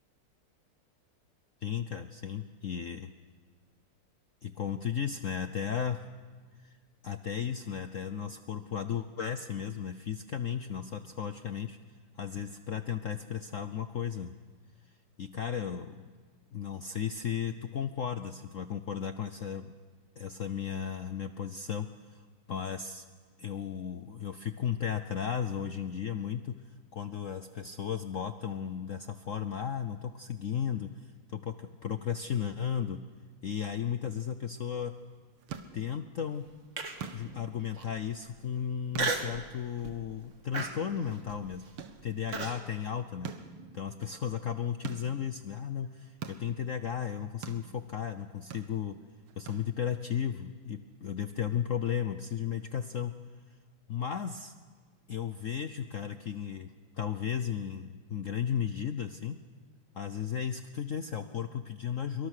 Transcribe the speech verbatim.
Sim, cara, sim. E, e como tu disse, né? Até, até isso, né? Até nosso corpo adoece mesmo, né? Fisicamente, não só psicologicamente, às vezes para tentar expressar alguma coisa. E, cara, eu não sei se tu concorda, se tu vai concordar com essa, essa minha, minha posição, mas eu, eu fico um pé atrás hoje em dia muito quando as pessoas botam dessa forma, ah, não tô conseguindo, tô pro- procrastinando, e aí muitas vezes a pessoa tentam ju- argumentar isso com um certo transtorno mental mesmo. T D A H tem alta, né? Então as pessoas acabam utilizando isso, né? Ah, não, eu tenho T D A H, eu não consigo focar, eu não consigo, eu sou muito hiperativo e eu devo ter algum problema, eu preciso de medicação. Mas eu vejo, cara, que talvez em, em grande medida, assim, às vezes é isso que tu disse, é o corpo pedindo ajuda.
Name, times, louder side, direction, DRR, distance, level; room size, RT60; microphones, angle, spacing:
voice 1, 1.6-3.1 4.4-6.0 6.6-6.8 7.0-11.8 12.2-14.3 15.2-16.1 16.5-19.7 20.2-23.0 23.4-26.6 26.9-33.0 33.4-34.9 35.7-36.5 37.1-41.6 42.0-43.3 43.7-49.0 49.4-53.1 53.9-54.5 55.1-56.7 56.9-59.4 59.9-62.3, left 8 dB, 75° left, 9 dB, 0.7 m, -35 dB
bouncing ball small echo, 35.0-50.1, right 6 dB, 75° right, 2.1 m, -48 dB
Human voice, 36.8-37.2 37.7-37.8 38.9-39.4 39.8-40.1 40.5-42.6, right 3 dB, 35° right, 1.8 m, -34 dB
24.5 x 23.5 x 6.6 m, 1.5 s
omnidirectional pair, 2.4 m